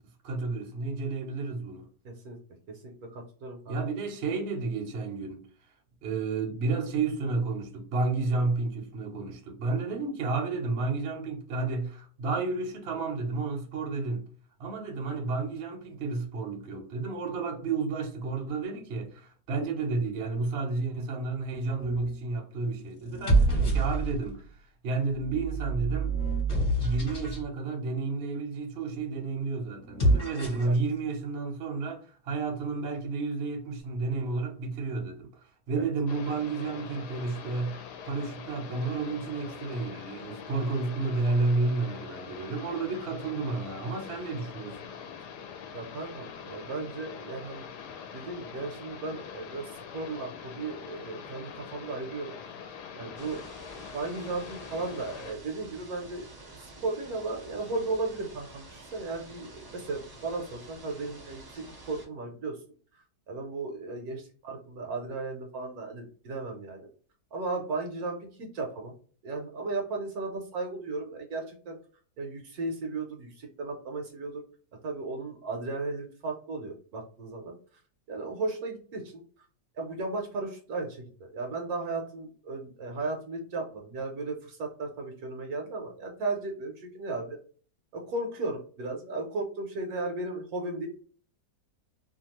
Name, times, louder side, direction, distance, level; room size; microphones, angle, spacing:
voice 1, 0.2-1.9 3.7-5.4 6.0-14.3 14.6-24.4 24.8-26.1 26.8-35.3 35.7-37.8 38.0-45.0, right 3 dB, 55° right, 0.8 m, -31 dB
voice 2, 2.0-2.4 2.7-3.8 30.6-30.8 35.7-35.9 42.3-42.4 45.7-47.7 48.1-52.6 53.0-53.4 53.9-56.3 56.6-62.6 62.9-66.9 67.3-68.9 69.2-71.8 72.2-74.4 74.8-77.5 78.1-79.4 79.8-81.1 81.3-87.4 87.9-90.9, right 3 dB, 70° right, 1.0 m, -35 dB
sound 1, 21.8-22.2 23.0-24.4 25.1-27.5 29.8-30.8, right 2 dB, 40° left, 1.1 m, -27 dB
sound 2, 36.1-55.3, left 7 dB, 75° left, 1.1 m, -44 dB
sound 3, 53.2-62.1, right 2 dB, 30° right, 0.4 m, -49 dB
2.8 x 2.3 x 2.9 m
omnidirectional pair, 1.8 m